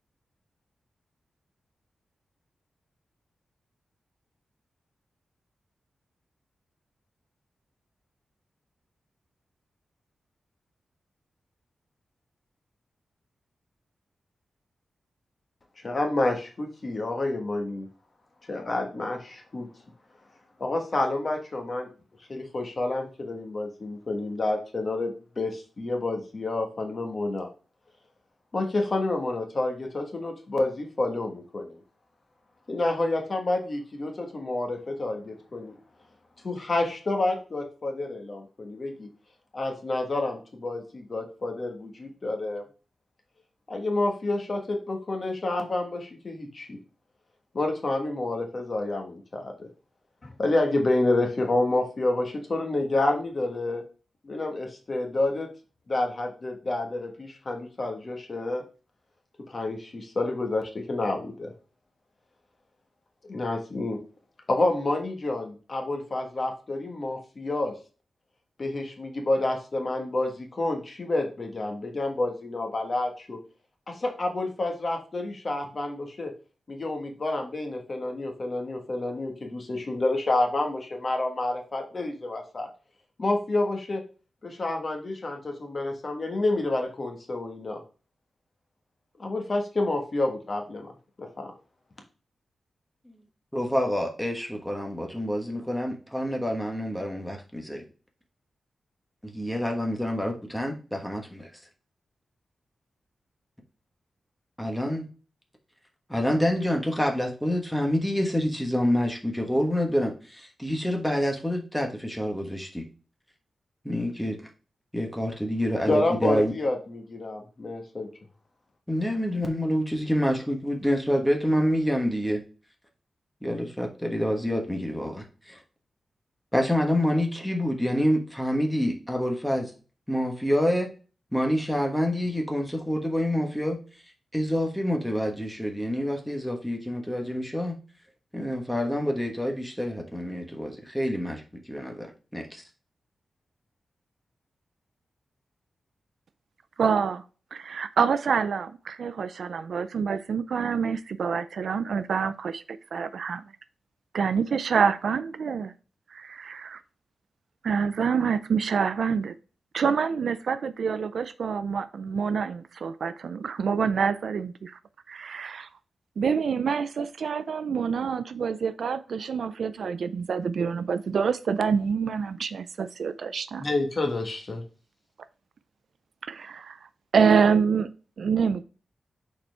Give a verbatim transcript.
چقدر مشکوکی آقای مانی، چقدر مشکوکی. آقا سلام بچه ها، من خیلی خوشحالم که داریم بازی میکنیم در کنار بستی بازی ها خانم مونا. ما که خانم مونا تارگتاتون رو تو بازی فالو میکنیم، نهایتا باید یکی دو تا تو معارفه تارگت کنیم، تو هشتا باید گادفادر اعلام کنی، بگی از نظرم تو بازی گادفادر وجود داره. اگه مافیا شاتت بکنه شرفم باشی که هیچی، ما رو تو همین معارفه ضایعمون کرده. ولی اگه بین رفیقا و مافیا باشه تو رو نگر میداره، ببینم استعدادت در حد ده دقیقه پیش هنوز سر جاشه، تو پنج شیش سال گذشته که نبوده. این از این. آقا مانی جان، ابوالفضل رفتاری مافیاست، بهش میگی با دست من بازی کن، چی بهت بگم؟ بگم بازی نابلد شو؟ اصلا ابوالفضل رفتاری شهروند باشه میگه امیدوارم بین فلانی و فلانی و فلانی و که دوستشون داره شهروند باشه، مرا معرفت بریزه وسط. مافیا باشه به شهروندی چند تاتون برسم، یعنی نمیره برای کنسه و اینا. ابوالفضل که مافیا بود قبل من. بفهم رفقا، عشق میکنم باتون بازی میکنم. خانم نگار ممنون برامون وقت میذارید. یه قلبم میذارم برای کوتن به همتون برسه. الان الان دنی جان تو قبل از خودت فهمیدی یه سری چیزا مشکوکه، قربونت برم. دیگه چرا بعد از خودت تحت فشار گذاشتی؟ نه که یه کارت دیگه رو دارم بازی یاد میگیرم مثلا جان. نمیدونم، مال اون چیزی که مشکوک بود نسبت به تو من میگم دیگه. یا لطفت دارید آزی یاد میگیری واقعا. بچه‌م الان مانی چی بود؟ یعنی فهمیدی ابوالفضل مافیاه، مانی شهروندیه که کنسه خورده با این مافیا اضافی متوجه شدی. یعنی وقتی اضافیه که متوجه میشه، نمیدونم فردا با دیتاهای بیشتری حتما میای تو بازی. خیلی مشکوکی به نظر. نکس. وا آقا سلام، خیلی خوشحالم باهاتون بازی میکنم. مرسی بابت ران، امیدوارم خوش بگذره به همه. دنی که شهرونده، به نظرم حتمی شهرونده، چون من نسبت به دیالوگاش با مونا این صحبت رو میکنم. بابا نذاریم گیفو. ببین من احساس کردم مونا تو بازی قبل داشته مافیا تارگت میزده بیرون بازی، درسته دنی؟ من همچین احساسی رو داشتم. دیتا داشته. ام... نمی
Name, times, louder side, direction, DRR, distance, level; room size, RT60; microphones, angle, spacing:
voice 1, 15.8-17.9 18.5-19.7 20.6-21.9 22.3-27.5 28.5-31.8 32.7-35.7 36.4-39.1 39.5-42.6 43.7-46.8 47.5-49.7 50.2-53.8 54.2-55.5 55.9-58.6 59.5-61.5 63.3-64.0 64.5-67.7 68.6-73.4 73.9-76.3 76.7-82.7 83.2-84.0 84.4-87.8 89.2-90.9 91.2-91.5 115.8-118.1 173.6-174.6, left 2 dB, 35° left, 3 dB, 1.4 m, -29 dB
voice 2, 93.5-97.8 99.2-101.5 104.6-105.1 106.1-112.8 113.8-114.4 114.9-116.5 118.9-122.4 123.4-125.6 126.5-129.7 130.1-130.9 131.3-133.8 134.3-137.8 138.3-142.6, equal, 5° left, 2 dB, 1.3 m, -27 dB
voice 3, 146.8-147.2 147.5-152.6 152.9-153.4 154.1-155.7 156.1-156.8 157.6-159.4 159.7-164.8 165.1-165.7 166.2-173.6 176.3-176.8 177.1-178.6, right 6 dB, 65° right, 13 dB, 0.4 m, -26 dB
6.5 x 4.3 x 3.4 m, 0.36 s
wide cardioid pair, 165°, 0 cm